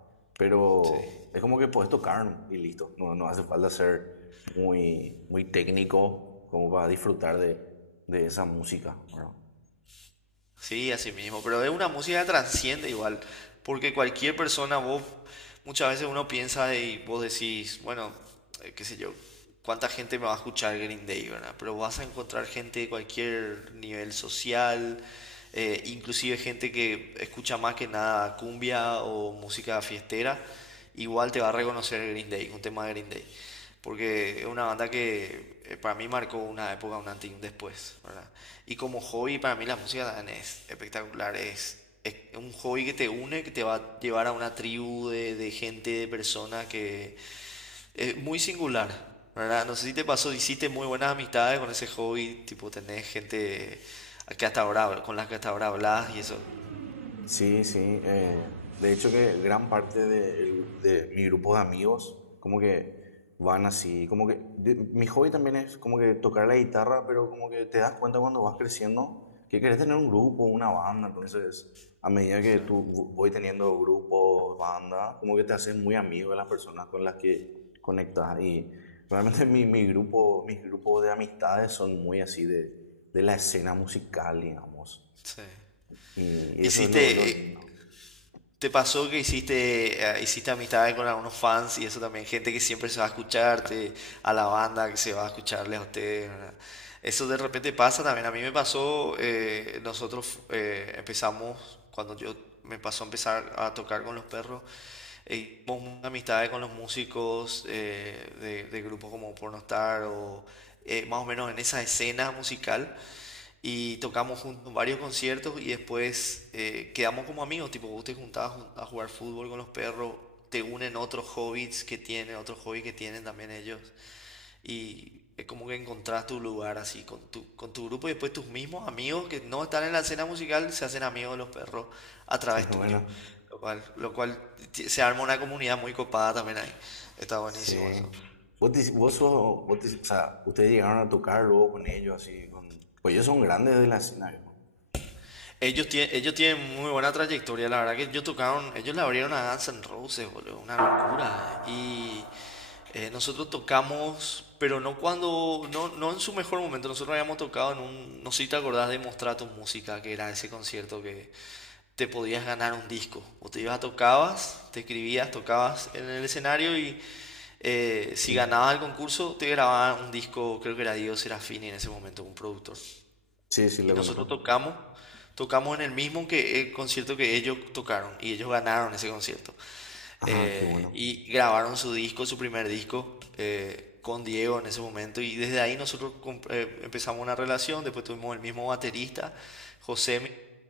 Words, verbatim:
pero Sí. es como que puedes tocar y listo. No, no hace falta ser muy, muy técnico como para disfrutar de, de esa música, ¿verdad? Sí, así mismo, pero es una música que trasciende igual, porque cualquier persona, vos, muchas veces uno piensa y vos decís, bueno, eh, qué sé yo, ¿cuánta gente me va a escuchar Green Day, verdad? Pero vas a encontrar gente de cualquier nivel social, eh, inclusive gente que escucha más que nada cumbia o música fiestera, igual te va a reconocer Green Day, un tema de Green Day, porque es una banda que eh, para mí marcó una época, un antes y un después, ¿verdad? Y como hobby, para mí la música también es espectacular, es, es un hobby que te une, que te va a llevar a una tribu de, de gente, de personas que es muy singular, ¿verdad? No sé si te pasó, hiciste muy buenas amistades con ese hobby, tipo tenés gente que hasta ahora, con las que hasta ahora hablas y eso. Sí, sí. Eh, de hecho que gran parte de, de mi grupo de amigos como que van así, como que de- mi hobby también es como que tocar la guitarra, pero como que te das cuenta cuando vas creciendo que querés tener un grupo, una banda, entonces a medida que tú voy teniendo grupos, banda, como que te haces muy amigo de las personas con las que conectas y realmente mi, mi grupo, mis grupos de amistades son muy así de, de la escena musical, digamos. Sí. Y eso es lo, lo Hiciste, lindo. ¿te pasó que hiciste, eh, hiciste amistades con algunos fans y eso también, gente que siempre se va a escucharte, a la banda que se va a escucharles a ustedes, ¿verdad? Eso de repente pasa también. A mí me pasó, eh, nosotros eh, empezamos, cuando yo me pasó a empezar a tocar con los perros, eh, hicimos amistades con los músicos eh, de, de grupos como Pornostar o eh, más o menos en esa escena musical y tocamos juntos en varios conciertos y después eh, quedamos como amigos, tipo vos te juntabas jun- a jugar fútbol con los perros, te unen otros hobbies que tienen, otros hobbies que tienen también ellos y es como que encontrás tu lugar así con tu, con tu grupo y después tus mismos amigos que no están en la escena musical se hacen amigos de los perros a través tuyo, Bueno, lo cual, lo cual ti- se arma una comunidad muy copada también ahí, está sí. buenísimo eso. Vos, te- vos sos- vos te- o sea, ustedes llegaron a tocar luego con ellos, así, con, pues ellos son grandes de la escena, ¿no? Ellos tienen, ellos tienen muy buena trayectoria, la verdad que ellos tocaron, ellos le abrieron a Guns N' Roses, boludo, una locura. Y eh, nosotros tocamos, pero no cuando, no, no en su mejor momento, nosotros habíamos tocado en un, no sé si te acordás de Mostrar tu música, que era ese concierto que te podías ganar un disco. O te ibas, tocabas, te escribías, tocabas en el escenario y eh, si Sí. ganabas el concurso te grababan un disco, creo que era Diego Serafini en ese momento, un productor. Sí, sí, Y lo nosotros conozco. tocamos, tocamos en el mismo que el concierto que ellos tocaron y ellos ganaron ese concierto. Ajá, qué Eh, bueno. y grabaron su disco, su primer disco, eh, con Diego en ese momento y desde ahí nosotros comp- eh, empezamos una relación, después tuvimos el mismo baterista, José,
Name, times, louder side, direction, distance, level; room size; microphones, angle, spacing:
voice 1, 0.4-1.1 1.3-4.0 4.5-6.2 6.5-7.6 8.1-9.3 57.3-62.1 62.4-62.9 63.4-69.1 69.5-71.6 72.0-77.4 77.8-78.7 79.1-82.7 83.1-85.0 86.2-87.5 132.6-133.1 137.5-138.1 138.6-144.4 168.2-168.4 173.5-174.3 180.2-180.9, left 4 dB, 90° left, 0.4 m, -25 dB
voice 2, 10.6-18.1 18.6-19.4 19.6-41.7 42.0-49.0 49.4-56.4 85.2-85.6 86.0-87.3 87.9-88.2 88.6-102.3 102.6-120.2 120.5-125.0 125.5-133.3 133.6-138.3 144.9-173.0 173.9-183.1 183.4-183.8 184.0-190.3, left 3 dB, 5° left, 0.4 m, -31 dB
sound 1, 55.8-60.8, right 5 dB, 65° right, 0.9 m, -41 dB
sound 2, 150.8-153.5, equal, 90° right, 2.8 m, -30 dB
14.5 x 5.0 x 5.1 m
figure-of-eight pair, 125°, 8 cm